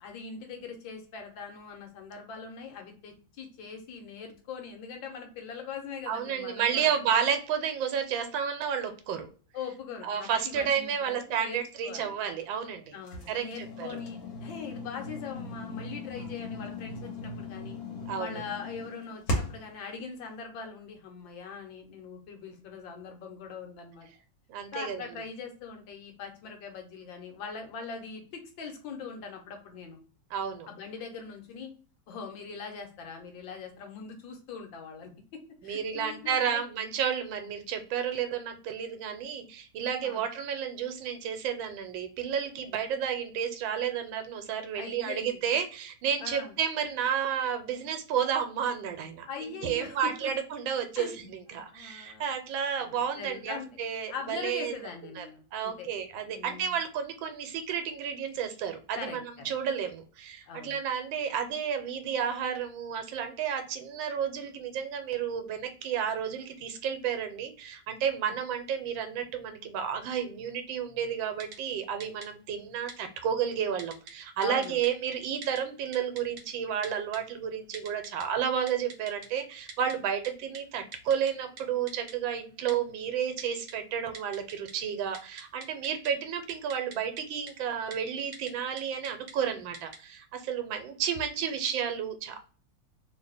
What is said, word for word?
అది ఇంటి దగ్గర చేసి పెడతాను అన్న సందర్భాలు ఉన్నాయి. అవి తెచ్చి చేసి నేర్చుకొని, ఎందుకంటే మన పిల్లల కోసమే కదండి అవునండి. మళ్ళీ మనం అవి బాలేకపోతే ఇంకోసారి చేస్తామన్నా వాళ్ళు ఒప్పుకోరు. ఒప్పుకోరు. ఫస్ట్ అందుకని టైమే వాళ్ళ స్టాండర్డ్స్ రీచ్ నేర్చుకోవాలి. అవ్వాలి. అవునండి. అవును. కరెక్ట్ చెప్పారు. నేర్చుకొని హే ఇది బాగా చేసావమ్మా మళ్ళీ ట్రై చేయని వాళ్ళ ఫ్రెండ్స్ వచ్చినప్పుడు కానీ వాళ్ళ అవును. ఎవరైనా వచ్చినప్పుడు కానీ అడిగిన సందర్భాలు ఉండి అమ్మయ్య అని నేను ఊపిరి పీల్చుకున్న సందర్భం కూడా ఉందన్నమాట. సో అంతే అట్లా కదండి. ట్రై చేస్తూ ఉంటే ఈ పచ్చిమిరపకాయ బజ్జీలు కానీ వాళ్ళ వాళ్ళది ట్రిక్స్ తెలుసుకుంటూ ఉంటాను అప్పుడప్పుడు నేను. అవును. ఆ బండి దగ్గర నుంచుని ఓహో మీరు ఇలా చేస్తారా మీరు ఇలా చేస్తారా ముందు చూస్తూ ఉంటా వాళ్ళని. మీరు ఇలా చూస్తూ అంటారా మంచోళ్ళు, మరి మీరు చెప్పారో లేదో నాకు తెలీదు గానీ, ఇలాగే ఆ, వాటర్ మెలన్ జ్యూస్ నేను చేసేదాన్నండి. పిల్లలకి బయట తాగిన టేస్ట్ రాలేదన్నారని ఒకసారి వెళ్లి అయ్యయ్యో అడిగితే, నేను ఆ, చెప్తే మరి నా బిజినెస్ పోదా అమ్మా అన్నాడాయన. ఇంకేం అయ్యయ్యో మాట్లాడకుండా వచ్చేసానింకా. ఆ, అట్లా బావుందండి. అంతే అంతే అంటే అబ్జర్వ్ భలే చేసేదాన్ని చెప్తున్నారు. నేను ఆ! అంతే. ఓకే. అదే. అంటే ఉమ్, వాళ్ళు కొన్ని కొన్ని సీక్రెట్ ఇంగ్రీడియెంట్స్ ఏస్తారు. అది కరెక్ట్ మనం కరెక్ట్ చూడలేము. అట్లా అవును నా అంటే అదే వీధి ఆహారము అసలంటే ఆ చిన్న రోజులకి నిజంగా మీరు వెనక్కి ఆ రోజులకి తీసుకెళ్ళిపోయారండి. అంటే మనం అంటే మీరన్నట్టు మనకి బాగా ఇమ్యూనిటీ ఉండేది గాబట్టి, అవి మనం తిన్నా తట్టుకోగలిగేవాళ్ళం. అవును అలాగే మీరు ఈ తరం పిల్లల గురించి, వాళ్ళ అలవాట్ల గురించి గూడా చాలా బాగా జెప్పారంటే, వాళ్ళు బయట తిని తట్టుకోలేనప్పుడు చక్కగా ఇంట్లో మీరే చేసి పెట్టడం వాళ్ళకి రుచిగా, అంటే మీరు పెట్టినప్పుడు ఇంక వాళ్ళు బయటికి ఇంకా వెళ్ళి తినాలి అని అనుకోరనమాట. అసలు మంచి మంచి విషయాలు చా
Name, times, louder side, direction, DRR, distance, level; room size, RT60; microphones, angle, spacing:
voice 1, 0.0-6.9 9.5-12.1 12.9-17.8 18.2-24.1 24.7-30.0 30.7-31.7 32.1-36.6 40.0-40.2 44.7-45.4 46.2-46.5 49.3-50.3 51.0-51.1 51.6-52.3 52.8-53.7 54.1-55.9 56.2-56.8 59.0-59.2 60.5-60.8 68.2-68.3 74.4-74.8, left 5 dB, 75° left, 3 dB, 1.6 m, -42 dB
voice 2, 6.1-9.3 10.0-12.9 13.3-14.0 16.1-16.2 18.1-18.4 24.5-25.0 30.3-30.7 35.6-54.7 55.2-55.3 55.5-92.4, right 8 dB, 90° right, 7 dB, 1.4 m, -31 dB
sound 1, 13.1-19.7, left 2 dB, 55° left, 1.4 m, -37 dB
Typing, 71.4-71.6 72.0-72.3 72.9-73.0 73.8-74.1 74.4-74.9 75.4-75.6 75.9-76.4 76.8-77.2 77.7-78.2 78.7-79.3 79.7-79.9 80.2-80.3 80.5-80.6 80.9-81.3 81.6-81.7 81.9-82.1 82.7-82.8 83.4-83.7 84.1-84.7 85.0-86.1 86.5-87.2 87.5-87.6 87.9-88.0 88.3-88.5 88.8-89.3 89.7-90.0, right 5 dB, 65° right, 1.2 m, -44 dB
3.1 x 2.8 x 3.3 m, 0.40 s
omnidirectional pair, 2.1 m